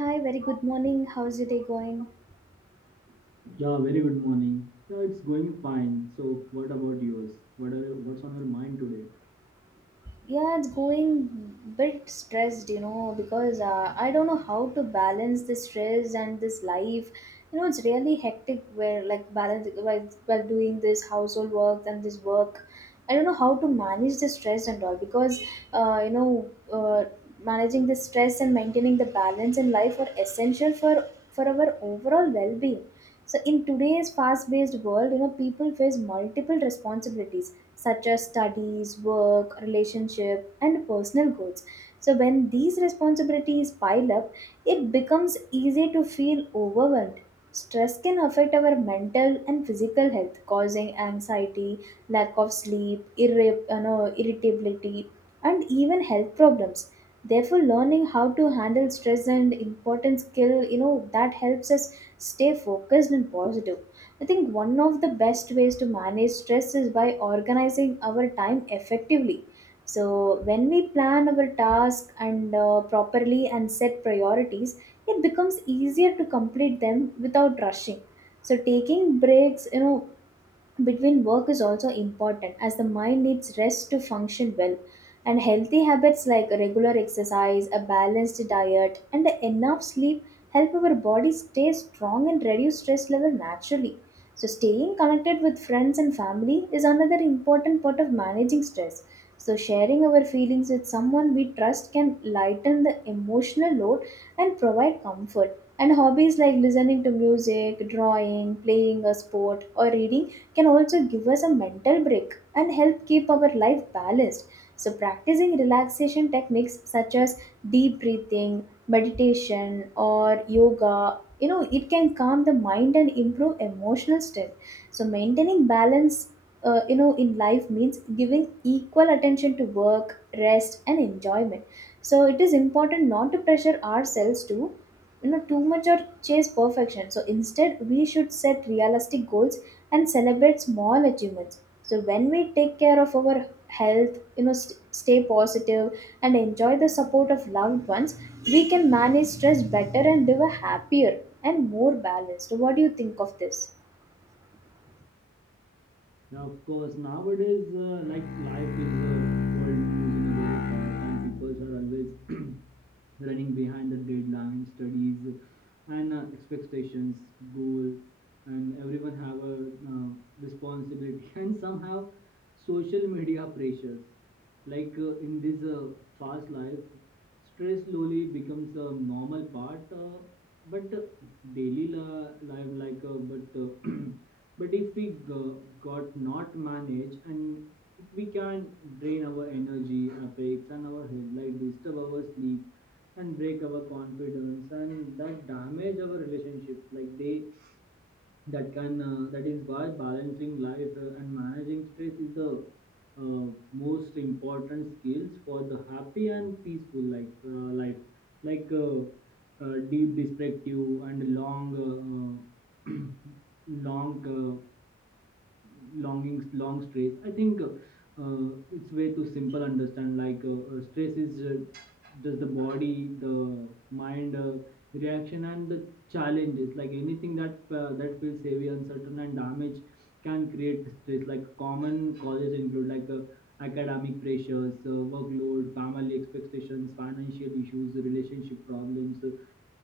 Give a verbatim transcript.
Hi, very good morning. How's your day going? Yeah, very good morning. Yeah, it's going fine. So, what about yours? What are what's on your mind today? Yeah, it's going bit stressed, you know, because uh, I don't know how to balance this stress and this life. You know, it's really hectic where like balance while, while doing this household work and this work. I don't know how to manage the stress and all because uh, you know uh, managing the stress and maintaining the balance in life are essential for for our overall well-being. So in today's fast-paced world, you know, people face multiple responsibilities such as studies, work, relationship, and personal goals. So when these responsibilities pile up, it becomes easy to feel overwhelmed. Stress can affect our mental and physical health, causing anxiety, lack of sleep, irri- you know, irritability, and even health problems. Therefore, learning how to handle stress and important skill, you know, that helps us stay focused and positive. I think one of the best ways to manage stress is by organizing our time effectively. So, when we plan our task and uh, properly and set priorities, it becomes easier to complete them without rushing. So, taking breaks, you know, between work is also important as the mind needs rest to function well. And healthy habits like regular exercise, a balanced diet, and enough sleep help our body stay strong and reduce stress level naturally. So staying connected with friends and family is another important part of managing stress. So sharing our feelings with someone we trust can lighten the emotional load and provide comfort. And hobbies like listening to music, drawing, playing a sport, or reading can also give us a mental break and help keep our life balanced. So, practicing relaxation techniques such as deep breathing, meditation, or yoga, you know, it can calm the mind and improve emotional strength. So, maintaining balance, uh, you know, in life means giving equal attention to work, rest, and enjoyment. So, it is important not to pressure ourselves to you know too much or chase perfection. So instead we should set realistic goals and celebrate small achievements. So when we take care of our health, you know st- stay positive and enjoy the support of loved ones, we can manage stress better and live a happier and more balanced. What do you think of this? Yeah, of course. Nowadays, uh, like life is uh, world moving very fast, and people are always running behind the deadlines, studies, and uh, expectations, goal, and everyone have a uh, responsibility, and somehow social media pressures. Like uh, in this uh, fast life, stress slowly becomes a normal part, uh, but uh, daily la- life, like, uh, but uh, but if we g- got not manage, and it, we can drain our energy, affects and our health, like disturb our sleep and break our confidence, and that damage our relationships, like they that can uh, that is why balancing life uh, and managing stress is the uh, most important skills for the happy and peaceful life uh, life like uh, uh, deep perspective and long uh, uh, long uh, longings long stress. I think uh, uh, it's way too simple understand, like uh, uh, stress is uh, just the body, the mind uh, reaction and the challenges, like anything that uh, that feels heavy, uncertain and damage can create stress. Like common causes include like uh, academic pressures, uh, workload, family expectations, financial issues, relationship problems,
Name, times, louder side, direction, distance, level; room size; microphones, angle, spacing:
voice 1, 0.0-2.1 10.3-22.5 22.7-27.1 27.4-31.1 31.4-32.8 33.3-37.4 37.8-47.1 47.5-51.8 52.1-55.0 55.4-56.7 57.2-61.9 62.2-63.8 64.2-69.4 69.9-74.7 75.1-78.0 78.4-80.0 80.8-84.8 85.3-90.2 90.5-93.9 94.4-98.9 99.5-105.5 105.8-112.2 112.5-114.4 114.8-117.4 117.6-118.6 118.9-126.2 126.6-134.7 135.2-139.6 139.9-141.5 141.8-144.7 144.9-151.2 151.4-153.6, right 2 dB, 15° right, 0.5 m, -23 dB
voice 2, 3.4-7.3 7.6-9.1 156.3-162.5 163.2-165.3 165.9-168.0 168.5-172.1 172.7-174.0 174.7-175.9 176.2-176.8 177.6-180.2 180.6-181.0 181.4-184.1 184.6-187.6 188.0-192.6 193.2-197.4 198.5-202.6 203.2-207.9 208.4-209.1 209.6-212.4 212.9-213.3 213.7-214.6 215.6-217.7 218.2-224.6 224.9-225.8 226.1-229.7 230.2-230.8 231.1-233.2 233.6-239.3, right 1 dB, 50° right, 1.1 m, -32 dB
Bowed string instrument, 158.0-162.1, left 4 dB, 45° left, 0.4 m, -30 dB
7.8 x 2.7 x 5.1 m
head